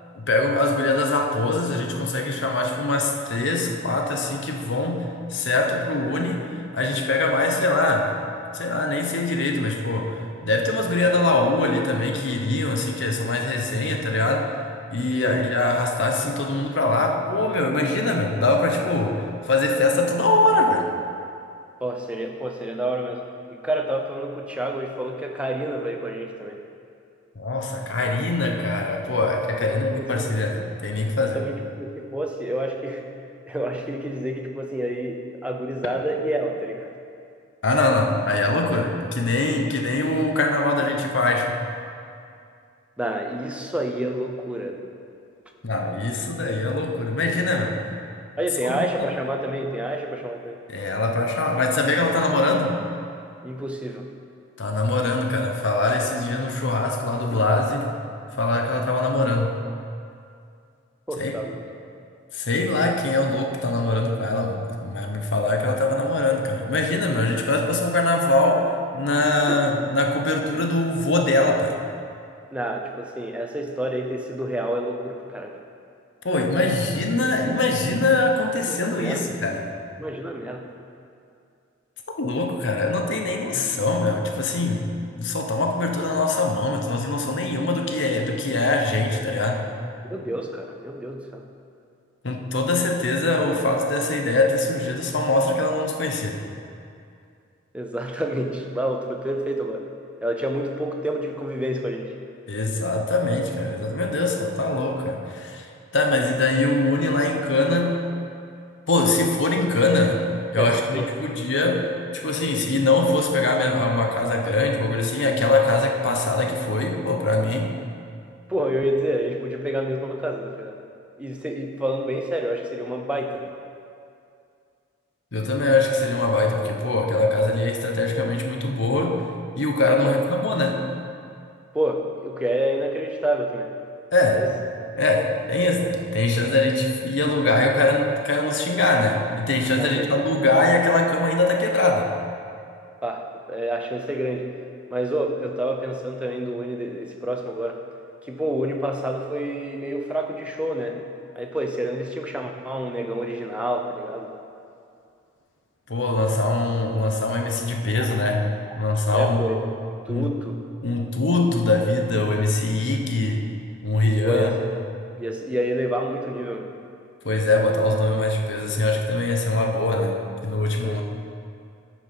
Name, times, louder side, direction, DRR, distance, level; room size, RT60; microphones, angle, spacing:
voice 1, 0.1-6.5 6.7-8.1 8.5-14.5 14.9-20.9 27.4-31.4 37.6-41.6 45.6-47.8 48.6-49.1 50.7-52.8 54.6-57.9 58.4-59.5 61.2-61.3 62.3-68.7 68.9-71.8 76.2-79.6 82.2-89.6 92.2-96.4 102.5-105.6 105.9-108.0 108.9-110.2 110.5-111.9 112.1-117.7 125.3-129.2 129.5-130.8 134.1-134.4 134.9-142.1 155.9-158.4 158.8-159.4 160.1-160.3 160.8-163.4 163.8-164.5 167.2-171.0, left 2 dB, 60° left, 3 dB, 0.9 m, -22 dB
voice 2, 21.8-23.2 23.5-26.6 29.6-30.4 31.3-33.0 33.5-36.9 40.3-40.4 43.0-44.8 48.4-50.6 53.4-54.1 61.1-61.6 69.5-69.6 72.5-75.6 78.7-79.5 80.0-80.6 83.5-83.8 84.7-84.8 90.0-91.4 97.7-99.9 100.2-102.1 110.6-111.1 118.5-120.8 121.2-123.4 129.9-130.1 131.7-133.7 134.3-134.5 139.8-140.2 143.0-144.5 144.9-147.8 148.2-151.0 151.4-154.3 159.1-159.6 159.9-160.6 164.2-164.7 165.2-166.7 170.8-171.0, right 1 dB, 5° right, 2 dB, 0.6 m, -28 dB
8.9 x 6.3 x 5.8 m, 2.4 s
head